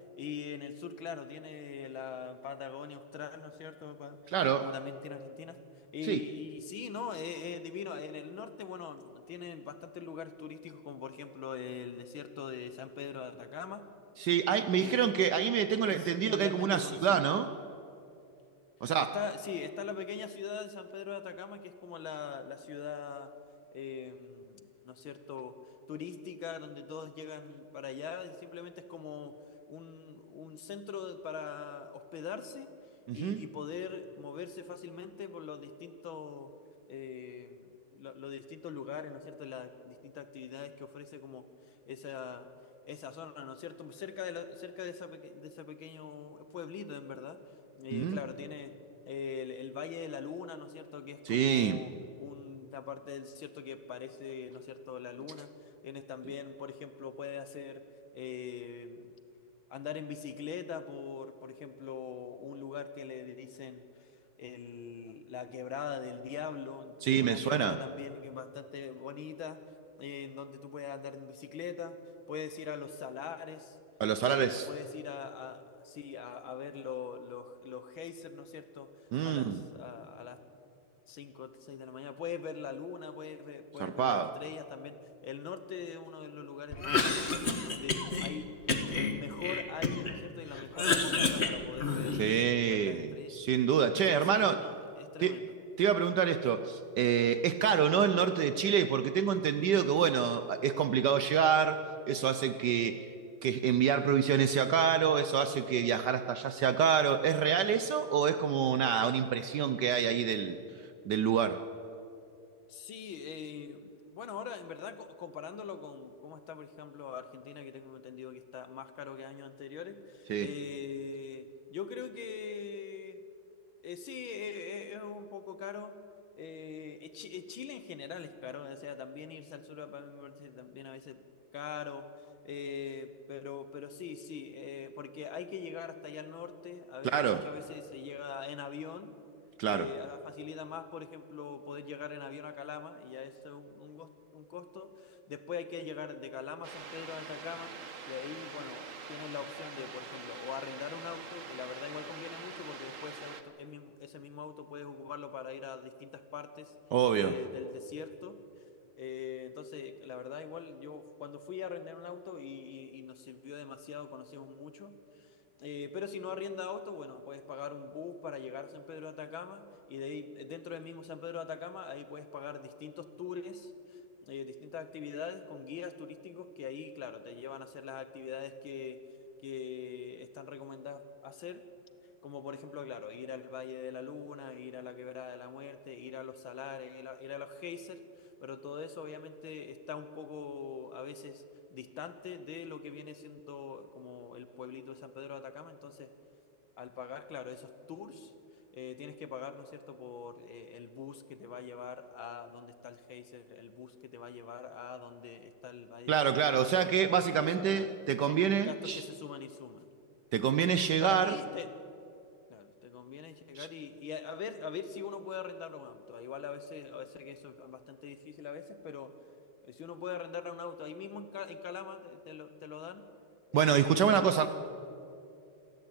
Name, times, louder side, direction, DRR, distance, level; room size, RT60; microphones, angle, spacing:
voice 1, 0.2-5.6 5.9-13.8 14.8-15.1 15.9-17.3 19.0-23.3 23.7-25.6 25.9-29.4 29.7-32.7 33.1-36.5 36.9-41.5 41.9-42.5 42.8-47.4 47.8-48.7 49.1-51.9 52.2-57.8 58.1-59.1 59.7-64.1 64.4-69.6 70.0-72.0 72.3-73.8 74.2-78.9 79.2-80.4 81.1-87.3 87.6-88.5 88.9-92.2 92.6-93.4 93.9-95.5 105.0-105.2 112.7-123.2 123.8-125.9 126.4-131.2 131.5-132.1 132.4-139.1 139.6-147.7 148.0-156.7 157.1-158.4 159.0-164.9 165.2-165.3 165.6-179.0 179.4-181.6 182.2-191.4 191.7-196.1 196.8-198.3 198.7-206.7 207.3-207.9 208.3-209.9 211.0-211.7 212.5-219.1 219.6-223.0 223.5-224.5, left 7 dB, 85° left, 11 dB, 1.9 m, -42 dB
voice 2, 4.3-4.7 6.0-6.2 14.2-17.5 18.8-19.1 33.1-33.4 47.9-48.2 51.3-51.8 67.0-67.8 74.0-74.7 79.1-79.6 83.8-84.3 92.2-94.6 95.2-95.4 95.8-101.8 102.1-103.0 103.4-110.6 111.1-111.6 120.3-120.5 137.1-137.4 139.6-139.9 156.9-157.3 206.1-209.0 210.3-211.3 213.5-213.7 223.5-224.5, right 8 dB, 70° right, 11 dB, 1.2 m, -27 dB
Cough, 86.7-88.3 88.7-90.2 90.5-92.4, left 4 dB, 35° left, 1.4 m, -30 dB
sound 1, 146.6-153.4, right 6 dB, 45° right, 1.3 m, -45 dB
27.5 x 12.5 x 8.8 m, 2.7 s
omnidirectional pair, 2.1 m